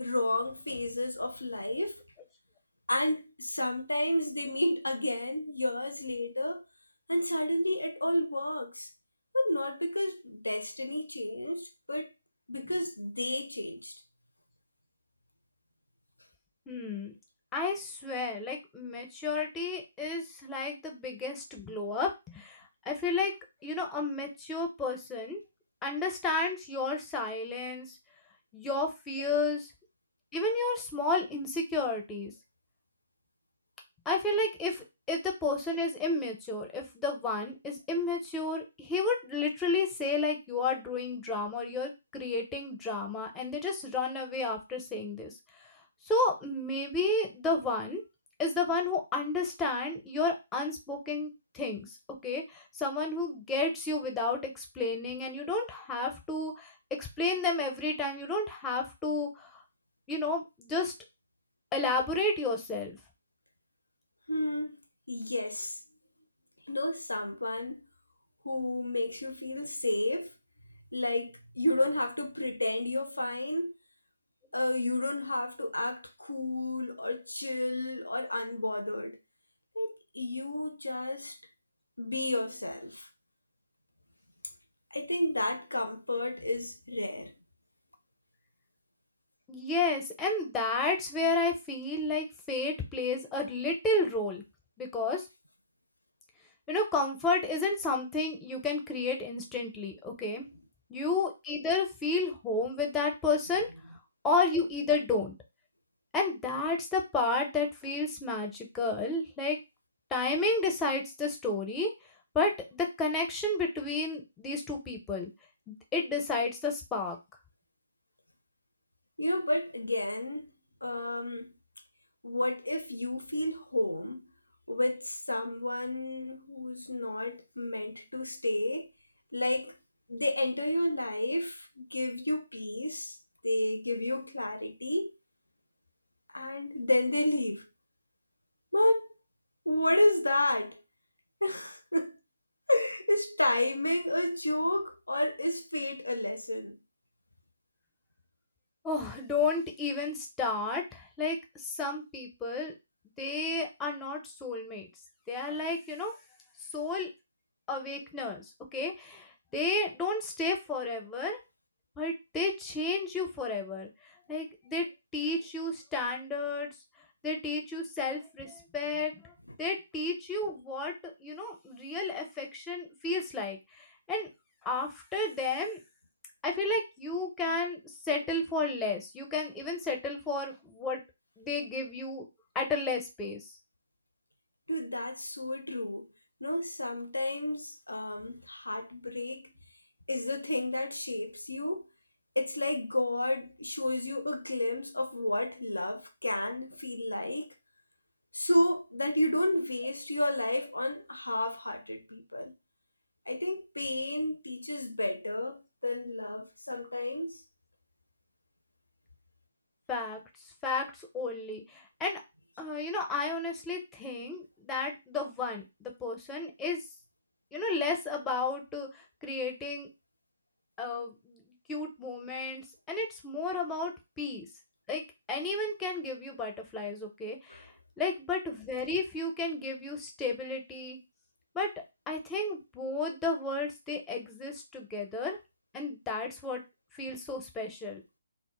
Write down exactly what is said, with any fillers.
wrong phases of life, and sometimes they meet again years later, and suddenly it all works. But not because destiny changed, but because they changed. Hmm. I swear, like maturity is like the biggest glow up. I feel like, you know, a mature person understands your silence, your fears, even your small insecurities. I feel like if if the person is immature, if the one is immature, he would literally say like you are doing drama or you're creating drama, and they just run away after saying this. So maybe the one is the one who understand your unspoken things, okay? Someone who gets you without explaining, and you don't have to explain them every time. You don't have to, you know, just elaborate yourself. Hmm. Yes. You know, someone who makes you feel safe, like you don't have to pretend you're fine, uh, you don't have to act cool or chill or unbothered. Like, you just be yourself. I think that comfort is rare. Yes, and that's where I feel like fate plays a little role, because you know comfort isn't something you can create instantly, okay? You either feel home with that person or you either don't. And that's the part that feels magical. Like timing decides the story, but the connection between these two people, it decides the spark. You know, but again, um, what if you feel home with someone who's not meant to stay? Like, they enter your life, give you peace, they give you clarity, and then they leave. But what is that? Is timing a joke or is fate a lesson? Oh, don't even start. Like some people, they are not soulmates. They are like, you know, soul awakeners, okay? They don't stay forever, but they change you forever. Like they teach you standards, they teach you self respect, they teach you what, you know, real affection feels like. And after them, I feel like you can settle for less. You can even settle for what they give you at a less pace. Dude, that's so true. No, sometimes um, heartbreak is the thing that shapes you. It's like God shows you a glimpse of what love can feel like so that you don't waste your life on half hearted people. I think pain teaches better than love sometimes. Facts, facts only. And uh, you know, I honestly think that the one, the person is, you know, less about uh, creating uh, cute moments, and it's more about peace. Like anyone can give you butterflies, okay? Like, but very few can give you stability. But I think both the worlds, they exist together, and that's what feels so special.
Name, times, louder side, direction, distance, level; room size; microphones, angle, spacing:
voice 1, 0.0-2.0 2.9-6.6 7.1-8.9 9.3-12.1 12.5-14.0 64.3-64.8 65.1-65.8 66.7-67.8 68.4-70.3 70.9-73.7 74.5-79.2 79.8-81.4 82.0-83.1 84.9-87.3 119.2-120.5 120.8-121.5 122.2-124.3 124.7-128.9 129.3-129.8 130.1-133.2 133.4-135.1 136.3-137.7 138.7-139.1 139.7-140.8 141.4-142.2 142.7-146.8 169.5-169.6 184.7-186.1 186.4-189.5 190.1-191.9 192.4-197.5 198.3-202.5 203.3-207.4 227.5-227.6, left 1 dB, 80° left, 0.4 m, -31 dB
voice 2, 16.7-17.1 17.5-22.6 22.9-23.3 23.6-25.4 25.8-28.0 28.5-29.7 30.3-32.3 34.1-45.3 46.1-48.0 48.4-51.9 52.2-56.7 57.0-59.5 60.1-60.9 61.7-63.0 89.5-94.4 94.8-95.2 96.7-100.4 100.9-103.7 104.2-105.3 106.1-109.6 110.1-111.9 112.3-115.3 115.7-117.2 148.8-151.4 151.8-152.7 153.2-154.9 155.3-156.1 156.7-157.1 157.7-158.4 158.7-159.3 159.5-161.4 162.0-163.9 164.3-164.9 165.1-166.7 167.2-169.1 169.6-173.6 174.1-174.3 174.6-175.8 176.4-177.8 178.1-181.0 181.4-182.2 182.5-183.4 209.9-210.2 210.6-210.9 211.1-211.6 212.0-212.2 212.6-216.8 217.5-218.9 219.2-219.9 220.8-221.4 221.7-224.5 224.9-225.0 225.3-227.6 228.0-231.0 231.5-231.7 232.1-235.4 235.7-236.6 237.0-238.0, left 3 dB, 10° left, 0.5 m, -32 dB
2.1 x 2.0 x 2.9 m
figure-of-eight pair, 140°, 0 cm